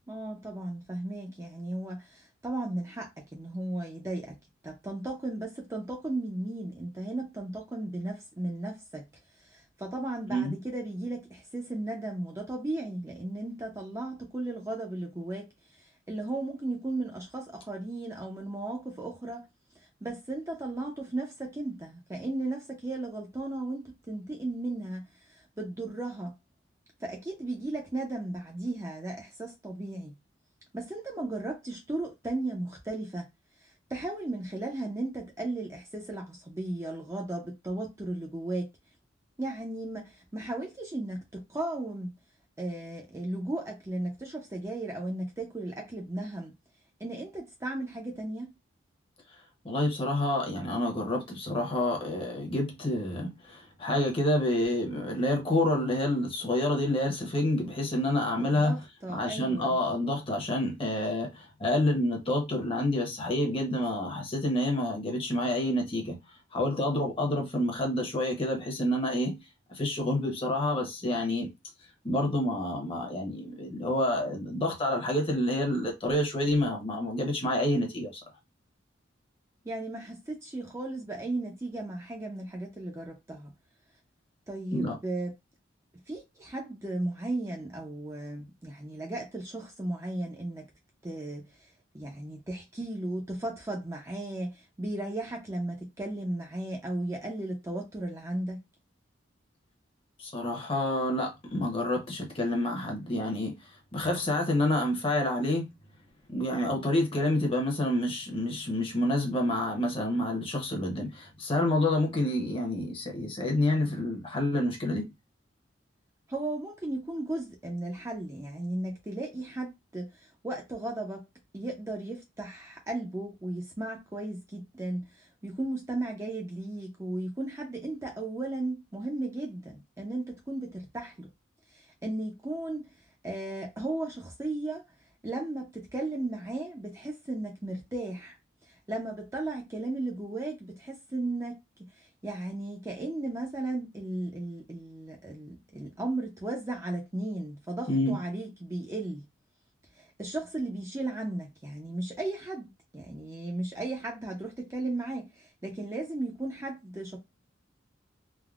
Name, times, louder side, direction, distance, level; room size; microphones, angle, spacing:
voice 1, 0.1-4.4 4.6-9.1 9.5-15.5 15.8-19.4 20.0-25.0 25.3-26.3 27.0-30.2 30.7-33.3 33.9-38.7 39.4-42.1 42.6-46.5 47.0-48.5 58.4-59.8 79.6-83.5 84.5-85.3 86.1-90.7 91.0-91.5 91.9-98.6 116.3-121.3 121.5-131.3 131.7-132.9 133.2-134.8 135.2-138.3 138.7-141.6 142.0-149.3 150.0-157.2, right 2 dB, 15° right, 0.4 m, -35 dB
voice 2, 49.6-58.8 59.1-66.2 66.5-69.4 69.7-71.5 72.0-78.2 84.7-85.0 100.2-103.6 103.9-105.7 106.3-115.1 147.9-148.2, left 1 dB, 30° left, 0.8 m, -28 dB
3.3 x 2.0 x 2.3 m
head